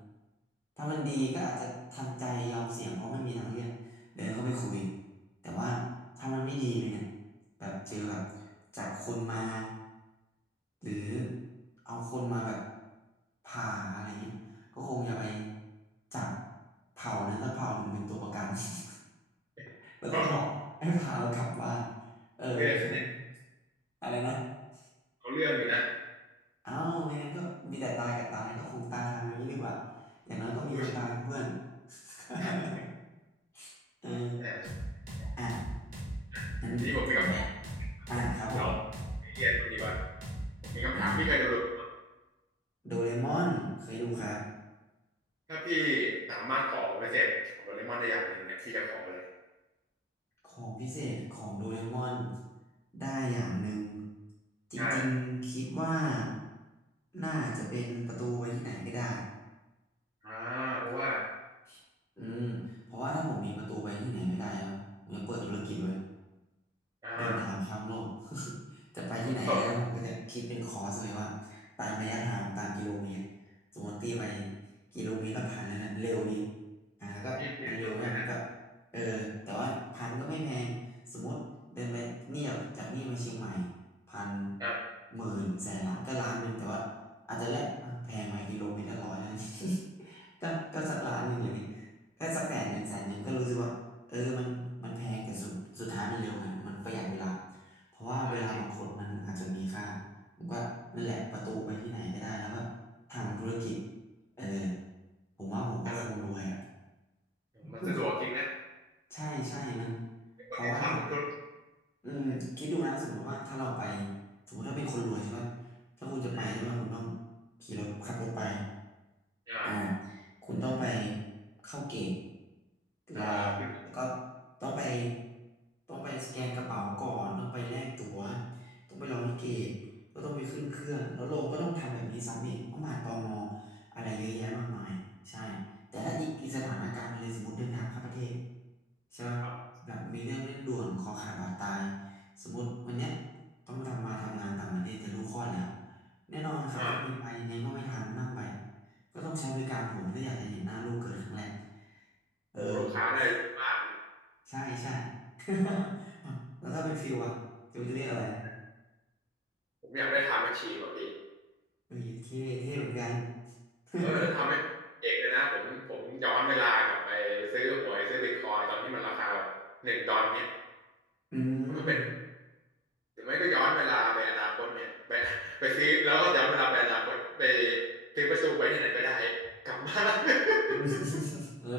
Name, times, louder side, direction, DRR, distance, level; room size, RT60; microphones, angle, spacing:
voice 1, 0.8-4.9 5.4-5.8 6.2-7.1 7.6-8.2 8.7-9.7 10.8-11.3 11.8-12.6 13.4-14.3 14.7-15.5 16.1-16.3 17.0-18.9 19.8-20.5 20.8-21.9 22.4-23.1 24.0-24.4 26.6-29.8 30.3-31.5 31.9-32.8 33.5-33.7 34.0-34.3 35.4-35.6 36.6-36.8 37.2-37.4 38.1-38.7 40.9-41.2 42.8-44.4 50.4-52.3 52.9-54.0 54.7-56.3 57.1-59.2 61.7-61.8 62.2-64.8 65.1-66.0 67.2-73.2 73.7-74.5 74.9-76.4 77.0-77.4 77.6-78.4 78.9-80.8 81.1-81.4 81.7-83.7 84.1-84.5 85.1-86.9 87.3-89.8 90.0-91.8 92.2-93.7 94.1-97.4 97.6-100.0 100.4-102.7 103.1-103.8 104.4-104.7 105.4-106.6 107.8-108.0 109.1-110.0 110.5-111.0 112.0-114.1 114.5-115.5 116.0-117.1 117.6-118.6 119.6-121.2 121.6-122.1 123.1-123.6 123.9-124.2 124.6-125.1 125.9-129.7 130.1-135.0 135.2-135.6 135.9-138.4 139.1-139.4 139.8-143.2 143.7-145.7 146.3-148.6 149.1-151.5 152.5-152.9 153.1-153.2 154.5-155.1 155.4-157.3 157.7-158.4 161.9-163.3 163.9-164.3 171.3-172.0 180.7-181.7, equal, 15° left, -7 dB, 0.9 m, -36 dB
voice 2, 22.5-23.0 25.2-25.9 30.7-30.9 32.4-32.5 34.4-34.6 35.2-35.3 36.3-36.4 36.8-37.4 38.5-38.7 39.2-40.0 40.7-41.8 45.5-47.3 47.6-49.2 54.8-55.0 60.2-61.3 67.0-67.4 69.5-69.6 77.4-77.7 78.1-78.2 84.6-84.8 98.2-98.6 105.8-106.0 107.6-108.5 110.6-111.2 116.3-116.5 119.5-119.7 123.1-123.7 139.4-139.5 146.7-147.0 152.6-154.0 159.8-161.1 164.0-164.6 165.0-169.5 169.8-170.5 171.7-172.0 173.2-177.8 178.1-179.4 179.6-181.0, equal, 20° right, -6 dB, 0.5 m, -31 dB
sound 1, 34.6-41.4, right 1 dB, 45° right, 0.8 m, -38 dB
2.9 x 2.6 x 3.6 m, 1.0 s
head